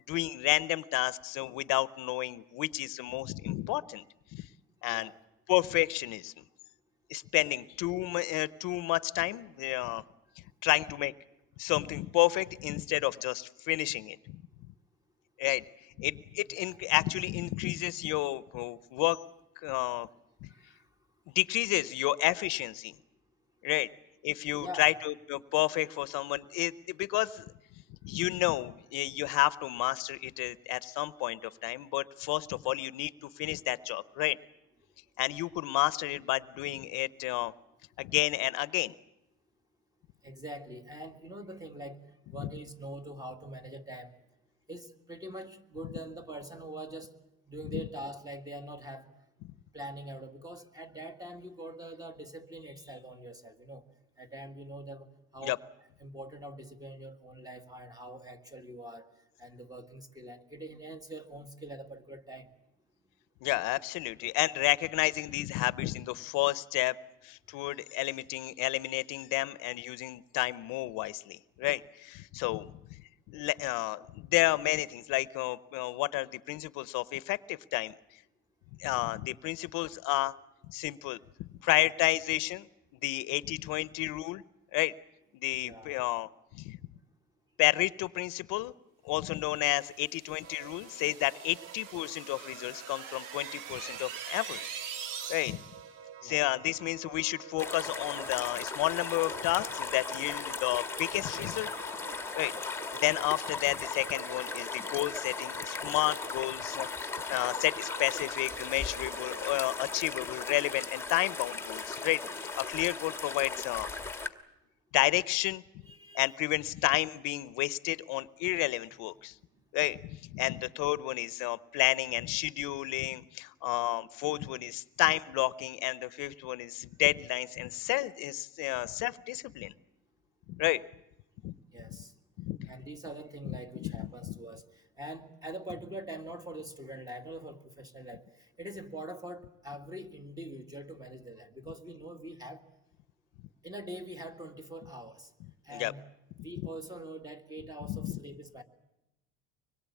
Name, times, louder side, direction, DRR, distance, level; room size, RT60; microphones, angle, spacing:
voice 1, 0.1-4.0 4.3-4.4 4.8-5.1 5.5-6.3 7.1-10.0 10.6-11.1 11.6-14.4 15.4-15.6 16.0-19.2 19.6-20.1 20.4-20.5 21.3-23.0 23.6-23.9 24.2-27.5 28.0-34.4 35.2-37.5 38.0-38.9 42.4-42.5 47.7-47.8 55.4-55.6 63.4-67.0 67.2-72.7 73.3-77.9 78.8-80.3 80.7-82.7 83.0-84.4 84.7-84.9 85.3-86.8 87.6-88.7 89.0-94.7 95.3-95.6 96.2-101.7 102.3-102.5 102.9-113.9 114.9-115.6 116.1-119.3 119.7-129.7 130.5-130.8 131.4-131.5 132.4-132.7 133.8-134.3 145.7-145.9 147.9-148.2, left 20 dB, 80° left, 18 dB, 0.8 m, -31 dB
voice 2, 4.8-5.2 16.5-16.8 20.5-20.9 24.6-25.0 31.4-31.5 40.2-42.0 42.3-44.1 44.7-47.1 47.5-49.1 49.7-53.8 54.2-55.1 55.3-55.6 56.0-59.1 59.4-62.5 85.6-86.0 96.2-96.5 115.8-116.4 131.7-132.1 132.7-142.6 143.6-145.3 145.6-146.0 146.4-148.6, right 1 dB, 10° right, 7 dB, 1.9 m, -44 dB
sound 1, 89.9-95.9, right 8 dB, 85° right, 1.6 m, -43 dB
sound 2, 90.4-109.6, right 7 dB, 40° right, 1.6 m, -49 dB
sound 3, 97.6-114.3, left 4 dB, 5° left, 1.4 m, -38 dB
25.0 x 21.5 x 8.4 m, 0.90 s
cardioid pair, 155°, 32 cm